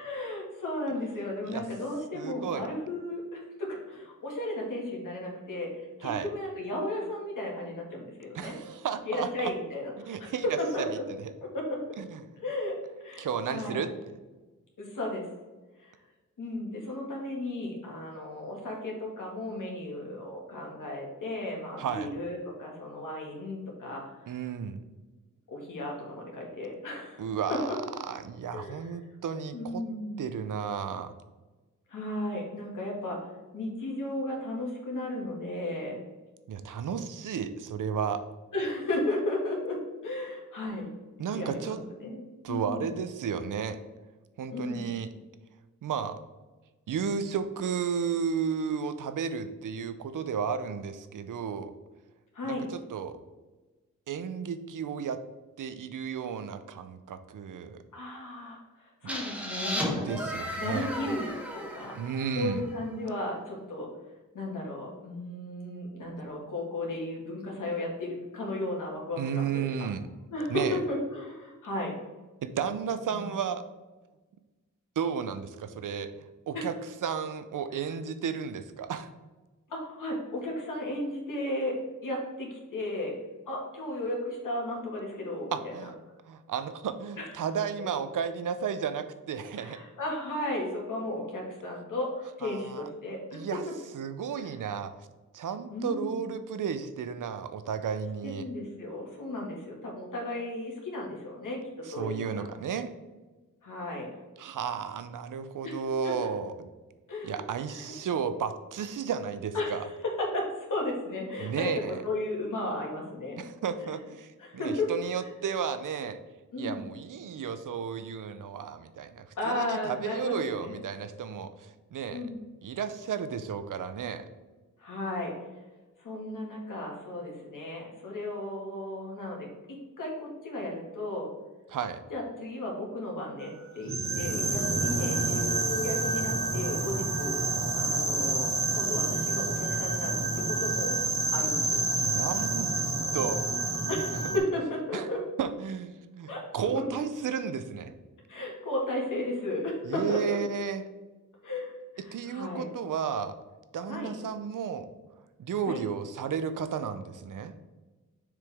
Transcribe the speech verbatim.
そうなんですよ。でもいや、なんかどうしてもすごい。丸風とかおしゃれな店主になれなくて、結はい。局なんか八百屋さんみたいな感じになっちゃうんですけどね。いらっしゃいみたいな。いらっしゃいってね。今日は何するっはい。て。うそうです。うん、で、そのために、あの、お酒とかもメニューを考えて、まあ、ビーはい。ルとかそのワインとか、うーん。お冷やとかまで書いて。うわ、いや、ほんとうに凝っん。てるな。はい、なんかやっぱ日常が楽しくなるので。いや、楽しい、それは。はい、でありなんかちょっますね。うとあれん。ですよね。ほんとうん。に、まあ、夕食を食べるっていうことではあるんですけど、なはい。んかちょっと演劇をやっているような感覚ああ、そうですね。ですよなりきね。るというか、うそういうーん。感じはちょっとなんだろう、うーん、なんだろう、高校でいう文化祭をやっているかのようなワクうーワク感というか。ん、ね。はい。え、旦那さんはどうなんですか？それ、お客さんを演じてるんですか？あ、はい、お客さん演じてやってきて、「あ、今日予約したなんとかですけど」みたいな。あ、あの、ただいまお帰りなさいじゃなくて。あ、はい、そこはもうお客さんと店主とはあ、して。いや、すごいな。ちゃんうーとローん。ルプレイしてるな、お互いしてるんでに。すよ。そうなんですよ。多分お互い好きなんでしょうね、きっとそういうのが。そういうのがね。はい。はあ、なるほど。いや、相性バッチシじゃないですか。そうですね。はい、でもそうね。いう馬は合いますね。ね、人によってはね、いや、うん。もういいよ、そういうのはみたいな、普通にああ、食べなりようよみますね。たいな人もね、うん。いらっしゃるでしょうからね。はい。そんな中、そうですね、それをなので、いっかいこっちがやると、はい。じゃあ次は僕の番ねって言って、逆に店主役になって後日、あの、今度私がお客さんになるってこともあります。なんと。交代するんですね。交代制です。ええ。え、ていうはい。ことは、旦はい。那さんも料理うん。をされる方なんですね？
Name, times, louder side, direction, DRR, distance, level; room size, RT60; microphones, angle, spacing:
voice 1, 0.0-8.6 9.1-11.0 11.4-12.0 12.4-13.9 14.8-15.3 15.8-15.9 16.4-24.1 25.5-27.2 27.5-27.8 28.5-28.9 29.5-30.2 31.9-36.0 38.5-40.9 41.3-42.2 42.5-42.9 44.5-44.9 52.3-52.7 57.9-60.2 60.6-61.3 61.7-62.0 62.3-63.9 64.3-69.9 70.3-72.0 73.1-73.3 76.5-76.7 77.7-77.9 79.7-81.8 82.0-83.1 83.5-85.9 87.2-87.3 89.6-93.4 94.4-94.6 95.7-96.2 98.2-102.5 103.6-104.1 105.6-105.8 106.0-106.1 107.1-107.4 107.7-107.9 109.5-113.4 113.8-114.0 114.4-114.9 115.2-115.3 116.5-116.8 119.4-120.7 122.1-122.3 124.8-125.3 126.0-131.3 132.1-137.4 137.7-141.0 141.3-141.8 143.9-145.2 146.3-146.4 146.7-146.8 148.3-150.4 151.4-152.7 153.9-154.1 155.7-155.8, left 1 dB, 75° left, -2 dB, 1.9 m, -34 dB
voice 2, 2.1-2.7 6.0-6.3 8.3-9.5 10.0-10.5 10.8-11.0 12.0-12.2 13.2-13.9 21.8-22.1 24.3-24.8 27.2-27.8 28.1-29.8 30.2-31.1 36.5-38.2 41.2-41.8 42.4-43.8 44.4-45.1 45.8-46.2 46.9-51.7 52.4-53.2 54.1-55.2 55.6-57.8 60.0-60.9 62.0-62.6 69.2-70.1 70.5-70.8 72.4-73.6 75.0-76.1 76.5-76.7 77.0-79.1 85.5-86.0 86.3-89.8 92.4-92.9 93.3-93.6 93.9-94.9 95.3-98.4 101.9-102.9 104.4-106.7 107.2-109.8 111.4-112.0 113.4-116.2 116.6-122.2 122.6-124.3 131.7-132.0 142.0-142.7 143.1-143.5 144.2-144.3 144.9-145.1 145.4-147.9 149.8-150.9 152.1-153.3 153.7-154.9 155.4-157.5, right 7 dB, 75° right, 11 dB, 0.6 m, -33 dB
sound 1, 59.1-62.8, equal, 5° right, 1.0 m, -35 dB
sound 2, 133.8-144.4, right 3 dB, 60° right, 1.3 m, -28 dB
6.7 x 5.0 x 3.5 m, 1.2 s
wide cardioid pair, 120°, 32 cm